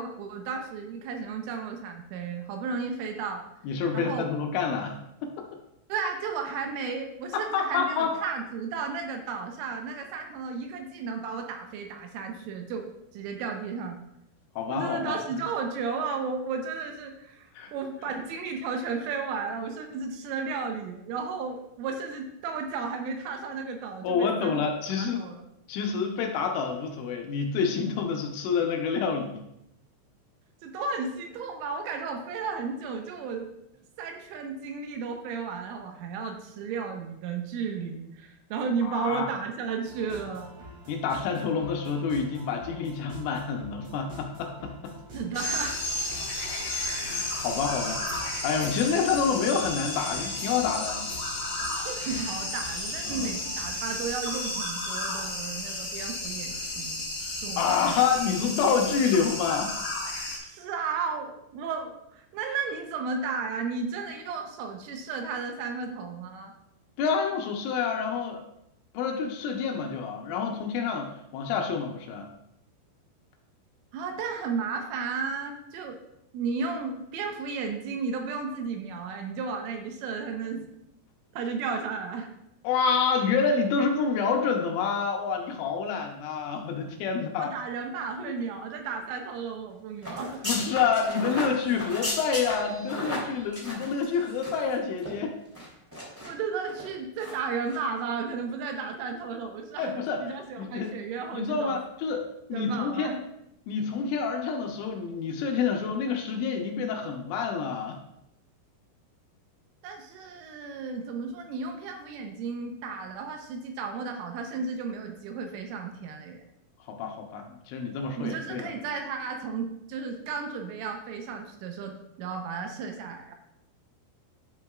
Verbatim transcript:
我我当时一开始用降落伞飞，好不容易飞到，你是不是被太多干了？对啊，就我还没，我甚至还没有踏足到那个岛上，那个萨腾楼一个技能把我打飞打下去，就直接掉地上。好吧。真的当时就好绝望，我我真的是，我把精力条全飞完了，我甚至吃了料理，然后我甚至到我脚还没踏上那个岛。哦，我懂了，其实其实被打倒无所谓，你最心痛的是吃的那个料理。就都很心痛吧，我感觉我飞了很久，就我三圈精力都飞完了，我还要吃料理的距离，然后你把我打下去了。你打三头龙的时候都已经把精力加满了吗？是的。好吧好吧，哎呀，其实那三头龙没有很难打，挺好打的。是挺好打的，但你每次打它都要用很多的那个蝙蝠眼睛。啊，你是道具流吗？我那那你怎么打呀？你真的用手去射他的三个头吗？对啊，用手射呀，然后不是就射箭嘛，就然后从天上往下射嘛，不是？啊，但很麻烦啊！就你用蝙蝠眼睛，你都不用自己瞄哎，你就往那一射，它那它就掉下来。哇，原来你都是不瞄准的吗？哇，你好懒啊！我的天哪！我打人马会瞄，但打三头龙我不瞄。不是啊，你的乐趣何在呀？你的乐趣，你的乐趣何在呀，姐姐？我的乐趣在打人马吧，可能不在打三头龙上。哎，不是，比较喜欢看雪月后。你知道吗？就是你从天，你从天而降的时候，你你射箭的时候，那个时间已经变得很慢了。怎么说？你用蝙蝠眼睛打了的话，时机掌握的好，它甚至就没有机会飞上天了耶。好吧，好吧，其实你这么说也对。你就是可以在它从就是刚准备要飞上去的时候，然后把它射下来。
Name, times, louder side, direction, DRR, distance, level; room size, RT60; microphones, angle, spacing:
voice 1, 0.0-3.4 3.9-4.3 5.9-12.9 13.1-14.0 14.7-24.6 25.0-25.4 30.6-33.5 34.0-40.5 45.1-45.9 51.7-57.0 57.4-57.7 60.4-66.5 73.9-76.0 76.3-80.7 81.3-82.3 87.4-90.5 96.3-101.8 102.5-103.2 109.8-116.4 118.2-123.3, right 5 dB, 80° right, 4 dB, 3.2 m, -34 dB
voice 2, 3.6-5.5 7.5-8.1 14.6-15.4 17.5-17.7 24.0-25.2 25.7-29.4 38.8-39.3 40.9-44.9 46.9-51.1 53.0-53.3 57.6-59.8 67.0-68.4 68.9-72.3 82.6-87.5 90.4-95.3 99.8-100.9 101.3-103.1 103.7-108.0 116.8-118.7, left 6 dB, 80° left, 2 dB, 3.1 m, -28 dB
sound 1, 39.8-53.9, equal, 40° right, 3.3 m, -46 dB
sound 2, 45.3-60.4, left 2 dB, 45° left, 4.0 m, -33 dB
sound 3, 90.0-94.7 95.0-95.1 95.5-96.3 96.7-96.9 97.2-97.4 97.7-97.8, left 1 dB, 10° right, 1.1 m, -35 dB
11.5 x 7.5 x 2.4 m, 0.81 s
omnidirectional pair, 6.0 m